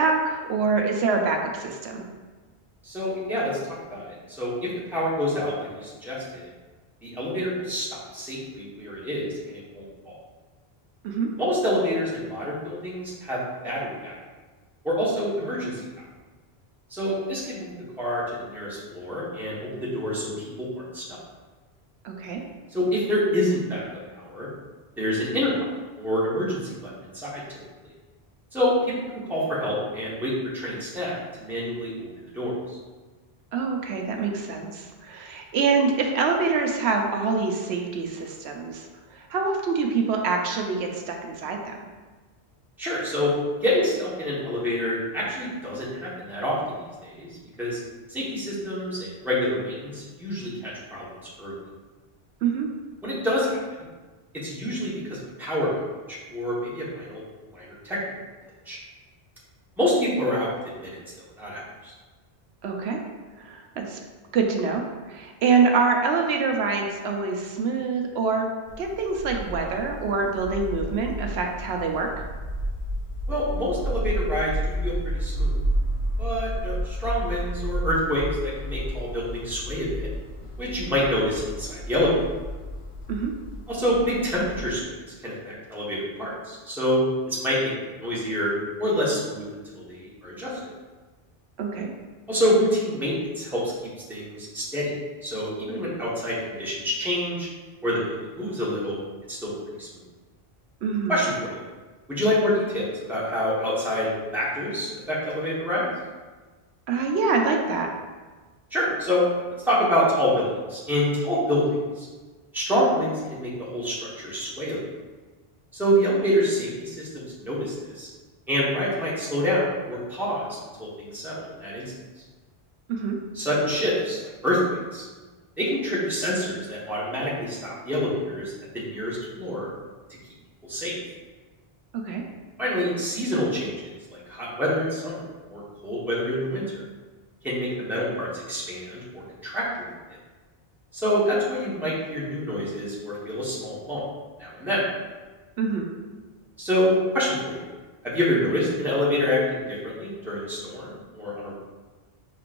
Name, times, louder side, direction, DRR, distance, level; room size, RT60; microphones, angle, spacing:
voice 1, 0.0-2.1 11.0-11.3 22.0-22.4 33.5-38.9 39.1-41.9 52.4-52.7 62.6-63.0 63.4-64.0 64.3-64.8 65.1-68.5 68.8-72.1 83.1-83.3 91.6-91.9 100.8-101.2 106.9-107.9 122.9-123.2 131.9-132.2 145.6-145.9, right 4 dB, 85° right, 2 dB, 0.8 m, -25 dB
voice 2, 2.8-3.6 3.9-6.5 7.0-10.1 11.4-14.1 14.8-15.8 16.9-17.7 18.0-20.3 20.6-21.0 22.7-23.8 24.2-24.5 25.0-25.7 26.0-27.4 28.5-32.8 42.8-43.3 43.6-47.3 47.6-47.8 48.1-51.1 51.4-51.6 53.0-53.6 54.3-57.2 57.5-58.0 58.7-58.8 59.8-61.0 61.4-61.9 73.3-75.5 76.2-80.1 80.6-82.2 83.7-85.0 85.2-87.7 88.0-88.5 88.8-90.7 92.3-93.7 94.1-94.9 95.2-97.5 97.8-99.0 99.3-99.5 99.8-100.0 101.1-101.6 102.1-105.9 108.7-109.2 109.6-111.6 112.0-112.1 112.5-114.8 115.7-118.1 118.5-121.9 123.3-125.1 125.6-129.7 130.7-130.9 132.6-136.7 137.4-139.9 140.9-144.0 144.4-144.8 146.6-147.6 148.0-151.5, left 1 dB, ahead, -8 dB, 1.1 m, -27 dB
sound 1, 68.7-84.8, equal, 50° left, 0.4 m, -31 dB
5.8 x 3.1 x 2.5 m, 1.3 s
omnidirectional pair, 1.1 m